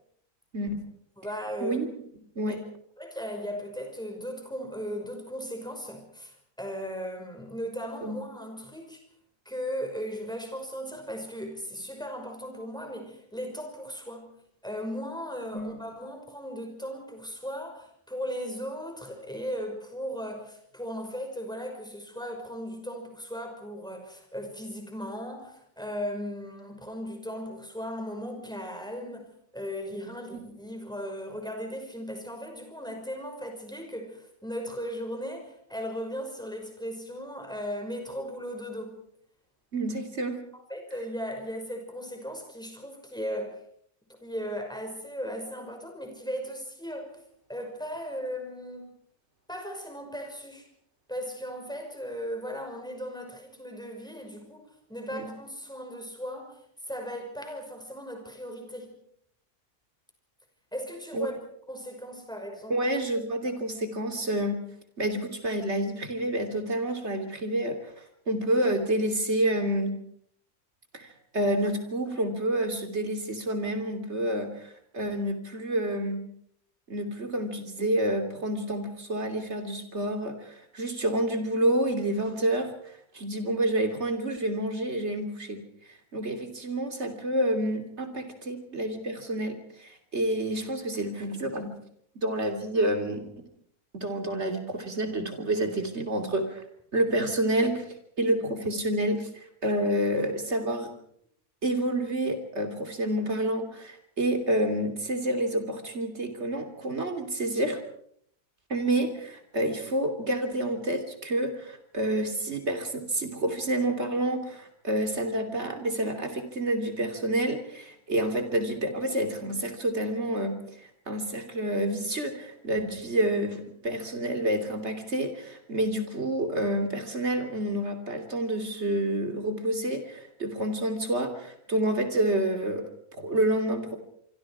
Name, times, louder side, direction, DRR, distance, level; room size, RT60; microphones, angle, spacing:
voice 1, 0.5-0.8 1.6-1.9 2.3-2.6 8.0-8.2 15.5-15.8 30.3-30.4 39.7-40.4 55.1-55.3 61.1-61.3 62.7-64.6 65.0-67.8 68.3-70.0 70.9-71.1 71.3-74.7 74.9-76.2 76.9-82.7 83.1-85.6 86.1-91.8 92.1-93.2 93.9-96.6 96.9-97.8 98.2-99.3 99.6-100.9 101.6-107.8 108.7-120.6 121.1-132.8 133.2-134.0, right 1 dB, 50° right, 6 dB, 3.4 m, -28 dB
voice 2, 1.2-1.8 2.4-2.6 3.0-9.0 9.5-14.3 14.6-39.0 40.5-43.6 44.2-47.2 47.5-48.9 49.5-50.7 51.1-56.6 56.9-59.0 60.7-61.3 61.7-62.8, equal, 5° left, 3 dB, 5.8 m, -37 dB
26.0 x 25.0 x 4.9 m, 0.67 s
omnidirectional pair, 1.5 m